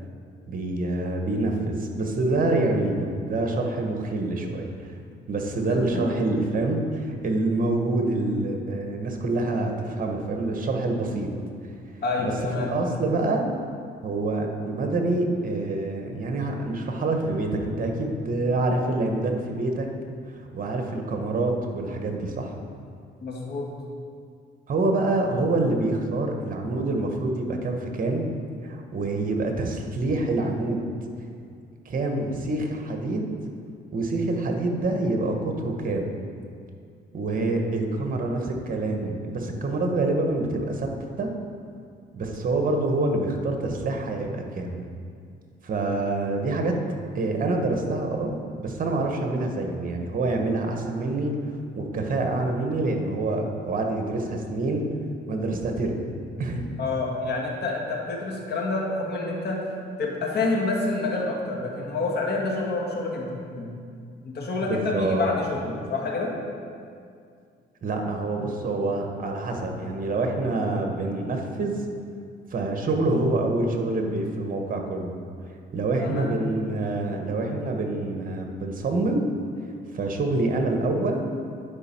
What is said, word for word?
بي بينفذ. بس ده يعني ده شرح مخل شويه، بس ده الشرح اللي فاهم الموجود اللي الناس كلها تفهمه، فاهم، الشرح البسيط. ايوه بس في تمام. الاصل بقى هو مدني. آه، يعني هنشرحها لك في بيتك، انت اكيد عارف العمدان في بيتك وعارف الكاميرات والحاجات دي، صح؟ مظبوط. هو بقى هو اللي بيختار العمود المفروض يبقى كام في كام، ويبقى تسليح العمود كام سيخ حديد، وسيخ الحديد ده يبقى قطره كام. والكاميرا نفس الكلام، بس الكاميرات غالبا بتبقى ثابتة، بس هو برضه هو اللي بيختار تسليحها هيبقى كام. فدي حاجات إيه، انا درستها اه بس انا ما اعرفش اعملها زيه، يعني هو يعملها احسن مني وبكفاءة اعلى مني، لان هو هو قعد يدرسها سنين وانا درستها ترم. اه يعني انت انت بتدرس الكلام ده بحكم ان انت تبقى فاهم بس المجال اكتر، لكن هو فعليا ده شغل ورا شغلك انت يعني. انت شغلك انت بيجي بعد بالظبط. شغله، صح كده؟ لا هو بص، هو على حسب، يعني لو احنا بننفذ فشغله هو اول شغل بي- في الموقع كله. لو احنا تمام. بن لو احنا بن بنصمم فشغلي انا الاول،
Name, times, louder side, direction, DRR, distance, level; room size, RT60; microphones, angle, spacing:
voice 1, 0.5-4.7 5.3-11.3 12.2-13.4 14.0-19.9 20.5-22.5 24.7-28.3 28.6-30.8 31.8-33.3 33.9-36.1 37.1-40.9 41.2-41.3 42.1-44.8 45.6-46.7 47.1-51.3 51.8-54.9 55.3-56.0 56.4-56.7 64.6-65.2 67.8-71.7 72.5-75.1 75.7-79.2 79.9-81.2, right 2 dB, 45° right, 3 dB, 1.3 m, -26 dB
voice 2, 5.7-6.1 12.0-12.7 23.2-23.7 56.8-59.6 60.0-63.3 63.5-63.7 64.2-66.3 76.0-76.3, left 3 dB, 55° left, -1 dB, 1.7 m, -28 dB
10.5 x 5.2 x 4.5 m, 2.3 s
cardioid pair, 90°, 20 cm